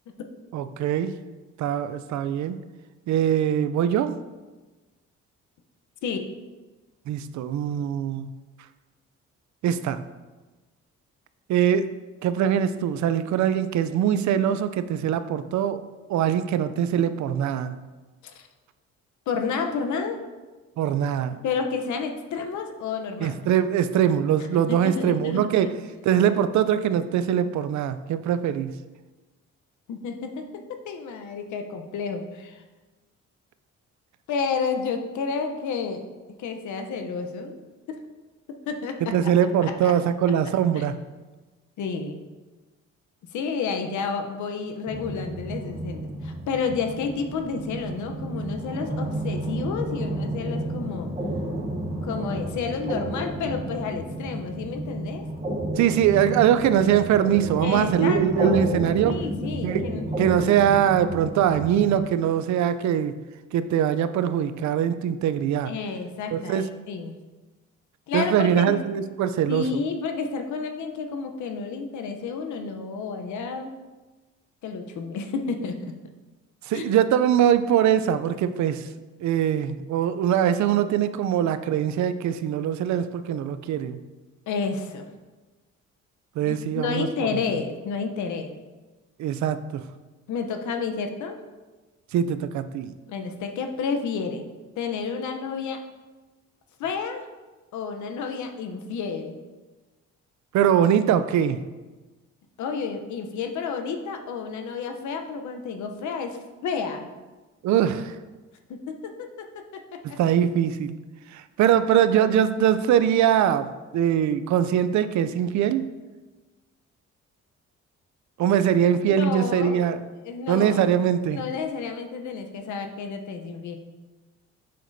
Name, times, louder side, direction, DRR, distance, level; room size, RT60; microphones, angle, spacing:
voice 1, 0.5-1.1 1.6-2.6 3.1-4.1 7.1-8.3 9.6-10.0 11.5-11.9 12.2-15.8 16.1-17.8 20.8-21.4 23.2-25.7 26.1-28.7 39.0-41.0 55.8-59.2 59.6-59.8 60.2-63.1 63.5-65.7 66.3-66.7 68.1-69.6 76.7-78.9 79.2-84.0 86.4-87.3 89.2-89.8 92.1-92.9 100.5-101.6 107.6-108.2 110.2-111.0 111.3-113.7 113.9-115.9 118.4-120.0 120.5-121.4, right 9 dB, 70° right, 12 dB, 0.5 m, -22 dB
voice 2, 19.3-20.2 21.3-23.4 24.7-25.7 29.9-32.6 34.3-36.0 36.4-37.6 37.9-38.0 38.7-39.3 39.8-39.9 40.8-40.9 41.8-42.2 43.3-51.1 52.0-55.3 57.6-58.6 59.0-60.1 65.7-67.1 68.1-68.7 69.5-73.7 74.6-75.9 76.7-76.9 84.5-85.1 86.4-88.5 90.3-91.4 93.1-94.4 94.8-95.8 96.8-97.2 97.7-99.4 102.6-107.1 108.7-110.2 119.1-119.8 120.2-120.8 121.3-123.8, left 5 dB, 75° left, 5 dB, 0.8 m, -30 dB
sound 1, 44.9-62.0, right 1 dB, 20° right, 1.0 m, -31 dB
7.5 x 5.9 x 2.7 m, 1.2 s
cardioid pair, 90°, 30 cm